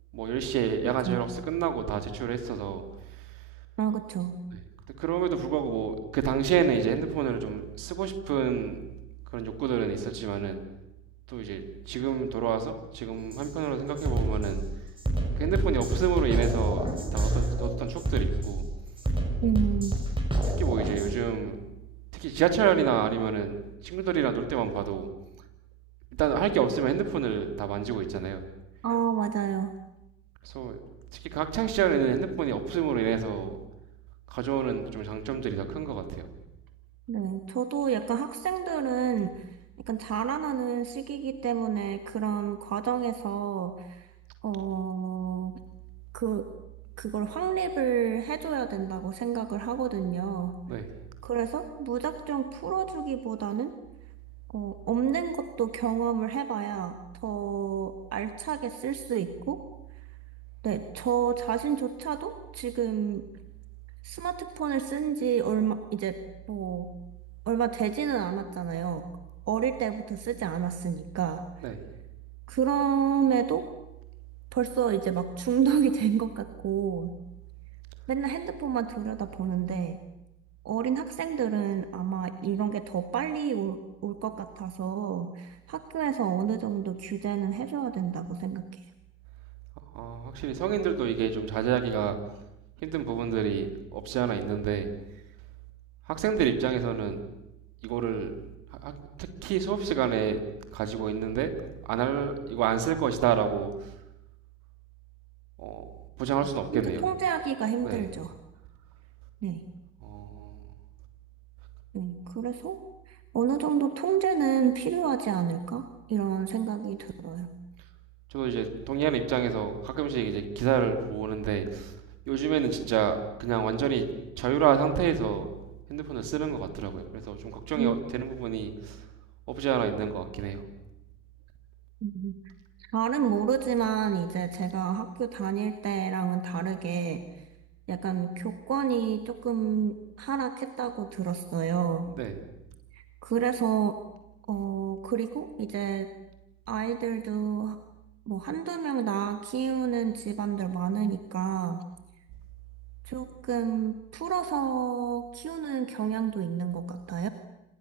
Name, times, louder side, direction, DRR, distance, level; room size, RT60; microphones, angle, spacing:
voice 1, 0.1-2.8 5.0-8.8 9.3-10.6 11.3-14.6 15.3-18.6 20.6-21.6 22.1-25.1 26.2-28.4 30.4-30.8 31.3-33.6 34.3-36.3 50.7-50.9 71.6-71.8 89.9-92.2 92.8-94.9 96.1-97.2 97.8-98.3 98.8-98.9 99.2-100.4 100.7-101.5 101.9-103.7 105.6-105.9 106.2-107.0 107.8-108.1 110.0-110.6 118.3-121.9 122.3-124.1 124.4-125.5 125.9-129.0 129.5-130.6 142.2-142.4, right 9 dB, 60° right, 9 dB, 3.4 m, -28 dB
voice 2, 3.8-4.4 19.4-20.0 28.8-29.7 37.1-39.6 39.9-44.1 44.4-45.6 46.1-46.5 47.0-50.6 51.2-53.8 54.5-59.6 60.6-63.3 64.0-66.2 66.5-67.0 67.5-69.1 69.5-71.7 72.5-73.7 74.5-77.2 78.1-80.0 80.7-88.8 106.7-108.3 109.4-109.6 111.9-112.8 113.1-117.5 127.7-127.9 132.0-132.4 132.8-137.5 137.9-142.1 142.9-144.0 144.5-146.2 146.7-147.8 148.3-151.8 153.0-157.3, right 8 dB, 40° right, 10 dB, 1.9 m, -29 dB
Drum kit, 13.3-13.5 14.0-21.2, right 1 dB, 15° right, 7.6 m, -28 dB
28.0 x 27.0 x 7.0 m, 0.89 s
figure-of-eight pair, 60°, 37 cm